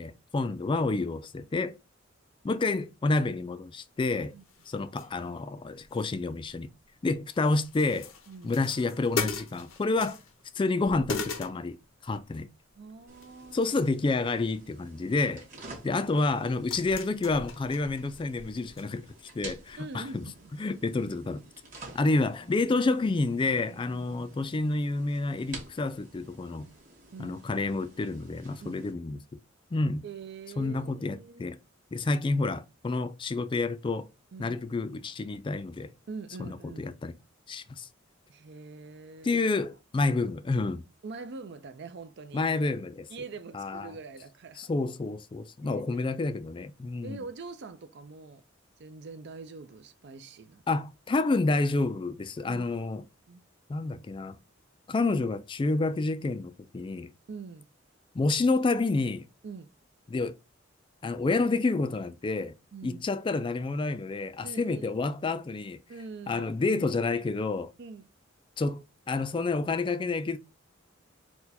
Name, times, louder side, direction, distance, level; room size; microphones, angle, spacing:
voice 1, 0.0-1.8 2.4-4.3 4.7-6.7 7.0-8.1 8.4-10.2 10.6-11.8 12.0-12.5 13.5-15.5 15.8-19.1 19.3-20.2 20.6-21.4 21.9-26.7 27.2-29.2 29.7-30.0 30.6-31.6 31.9-34.1 34.4-35.9 36.4-37.1 37.5-37.9 39.2-40.8 42.3-43.1 43.5-44.0 44.6-47.2 50.7-53.0 53.7-54.4 54.9-57.1 58.1-59.3 60.1-60.4 61.0-62.5 62.8-65.8 66.3-67.7 68.6-70.4, left 3 dB, 25° left, 0.3 m, -29 dB
sound 1, 4.0-4.1 4.4-5.4 5.7-7.0 7.3-10.5 10.8-12.2 13.0-13.8 14.2-14.6 15.6-15.7 16.3-18.9 19.1-19.2 19.7-19.9, left 4 dB, 75° left, 0.7 m, -39 dB
voice 2, 8.3-8.6 12.8-13.6 19.8-20.5 27.1-27.4 28.6-28.9 30.0-31.5 34.3-34.6 36.1-36.9 38.3-39.4 41.0-42.4 43.1-44.7 45.6-46.0 47.0-48.4 48.8-50.6 52.4-52.7 53.3-53.4 57.3-57.7 59.4-59.7 62.7-63.0 64.4-65.0 65.9-66.4 67.8-68.1, right 4 dB, 60° right, 0.5 m, -44 dB
sound 2, 13.1-28.9, right 2 dB, 40° right, 1.6 m, -50 dB
4.4 x 2.2 x 4.1 m
head